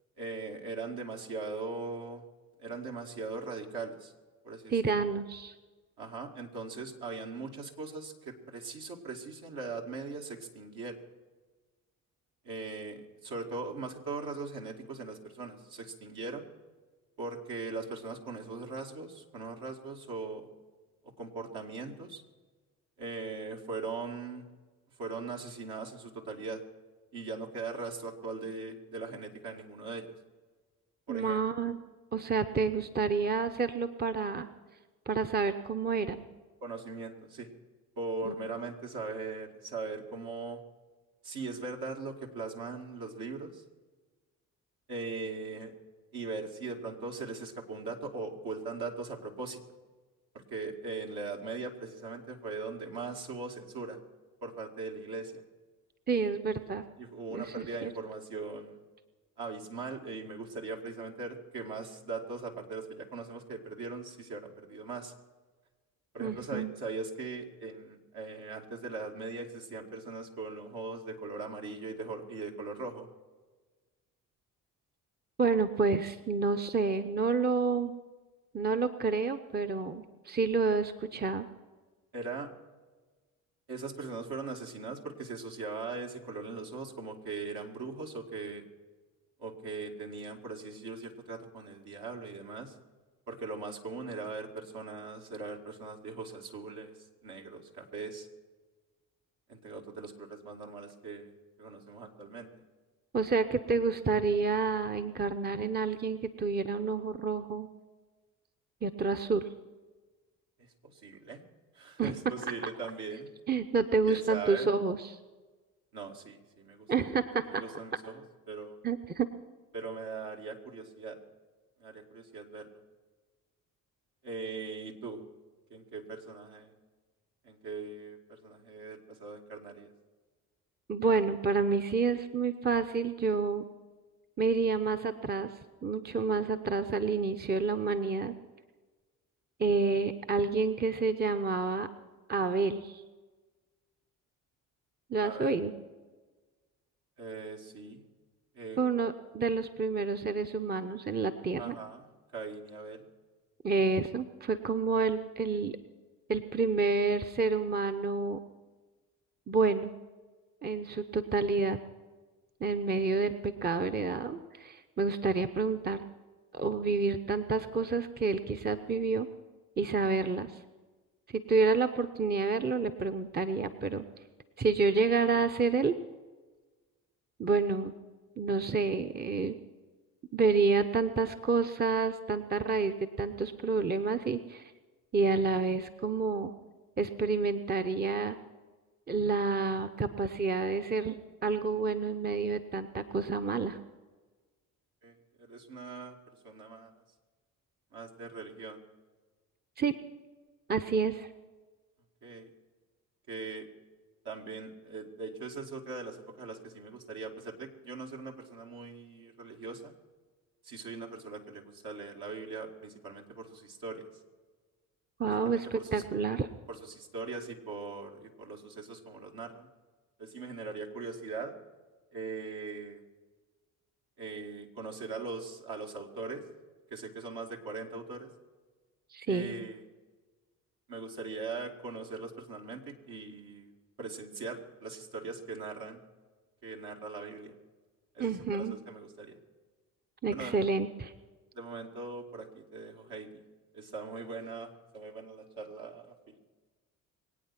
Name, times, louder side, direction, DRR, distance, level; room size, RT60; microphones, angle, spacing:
voice 1, 0.2-2.2 2.6-4.1 4.4-4.9 6.0-11.0 12.4-16.5 17.2-20.5 21.2-22.2 23.0-24.5 25.0-26.6 27.1-30.1 31.1-31.4 36.6-37.5 38.0-40.6 41.2-43.6 44.9-45.7 46.1-49.6 50.3-54.0 54.4-55.4 57.0-58.8 59.4-65.1 66.1-73.1 82.1-82.5 83.7-88.6 89.4-92.7 93.3-96.9 97.2-98.3 99.5-101.3 101.6-102.5 110.8-111.4 111.7-113.3 114.1-114.7 115.9-117.1 117.4-118.8 119.7-121.2 121.8-122.8 124.2-125.2 125.7-126.7 127.4-129.9 145.2-145.6 147.2-148.0 148.5-148.8 151.6-153.1 195.0-196.2 196.4-196.9 197.9-198.8 202.2-202.5 203.3-203.7 204.2-209.9 210.6-214.0 215.4-216.0 216.7-219.7 220.2-221.5 222.1-223.0 224.2-226.4 226.9-228.3 229.3-229.8 230.9-233.7 234.0-236.0 236.6-237.5 238.1-239.4 240.3-240.6 241.5-243.4 243.7-246.4, right 4 dB, 65° right, 1 dB, 2.2 m, -40 dB
voice 2, 4.7-5.5 31.1-31.8 32.1-34.5 35.1-36.2 38.2-38.3 56.1-56.8 57.3-57.9 66.2-66.7 75.4-77.9 78.5-81.5 103.1-107.7 108.8-109.4 112.0-112.1 113.5-115.2 116.9-117.6 118.8-119.3 130.9-133.6 134.4-135.5 135.8-138.3 139.6-141.9 142.3-143.0 145.1-145.7 148.8-151.8 153.6-155.8 156.3-158.4 159.5-159.9 160.6-161.8 162.6-166.0 166.5-169.3 169.8-170.6 171.3-174.1 174.6-175.9 177.4-177.9 178.4-179.5 180.3-184.6 185.1-186.5 187.0-188.4 189.1-191.2 191.4-193.8 199.8-199.9 200.7-201.3 215.2-216.5 229.1-229.6 238.2-238.8 240.2-241.1, right 4 dB, 25° right, 8 dB, 0.8 m, -29 dB
23.5 x 8.8 x 5.9 m, 1.3 s
hypercardioid pair, 50°, 41 cm